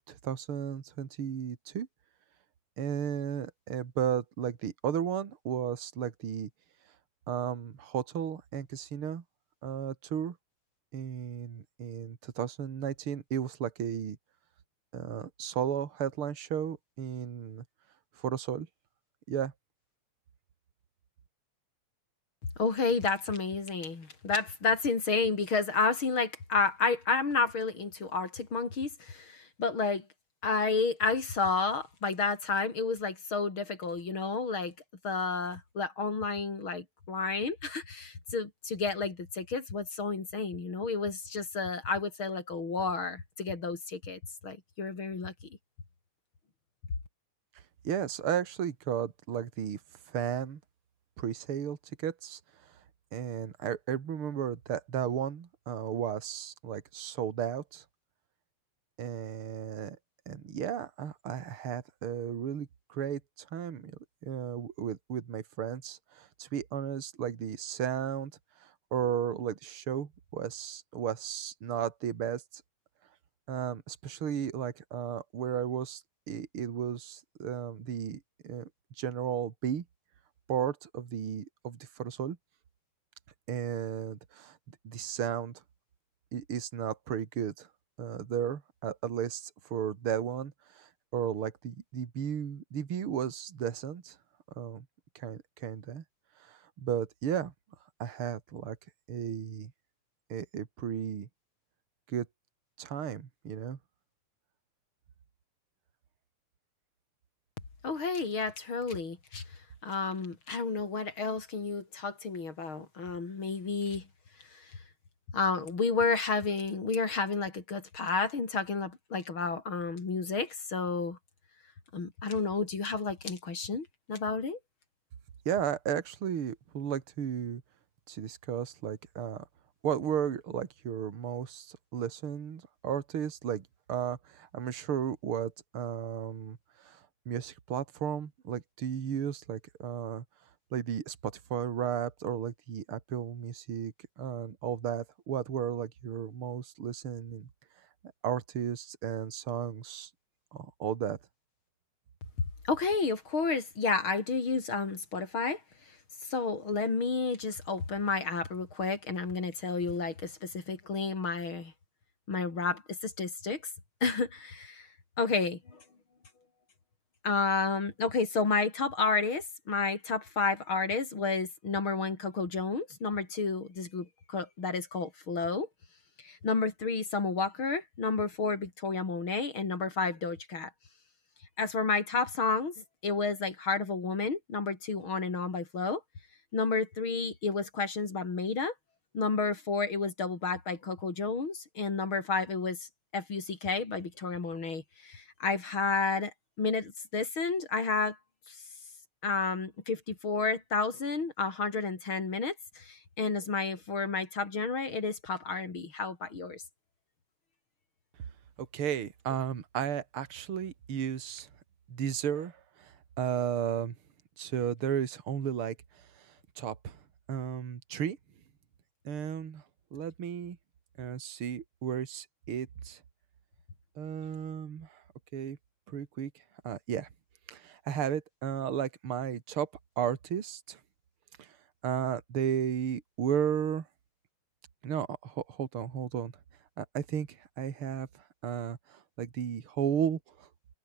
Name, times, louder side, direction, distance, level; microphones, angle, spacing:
voice 1, 0.1-1.9 2.8-6.5 7.3-9.2 9.6-10.4 10.9-14.2 14.9-17.6 18.2-18.7 19.3-19.5 47.8-49.8 50.1-50.6 51.2-52.4 53.1-57.8 59.0-60.0 60.3-68.3 68.6-72.4 73.5-76.0 76.3-78.7 79.0-79.8 80.5-82.4 83.5-84.6 84.8-85.5 86.3-87.7 88.0-94.2 94.6-94.9 95.1-96.0 96.4-97.5 98.0-98.8 99.1-99.7 100.3-101.3 102.1-102.3 102.8-103.8 125.5-127.6 128.1-129.4 129.8-140.2 140.7-147.5 148.2-150.1 150.5-151.2 208.7-211.5 211.9-214.0 214.4-216.3 216.6-217.0 217.3-218.2 219.0-219.6 219.9-220.6 221.0-223.0 224.0-225.0 225.3-225.6 225.9-226.3 226.6-227.1 227.5-229.7 230.0-230.8 231.4-231.6 231.8-233.9 234.8-236.3 236.8-240.5, right 9 dB, 45° right, 2.6 m, -34 dB
voice 2, 22.6-30.1 30.4-34.7 35.0-45.3 107.8-109.4 109.8-114.1 114.5-114.7 115.3-121.2 121.9-124.6 152.7-155.6 156.3-161.7 162.3-163.6 164.0-164.9 165.2-165.8 167.2-175.7 176.2-180.7 181.6-186.0 186.5-188.7 189.1-192.9 193.1-198.2 198.5-198.6 199.2-206.6, left 4 dB, 40° left, 4.5 m, -31 dB
omnidirectional pair, 3.6 m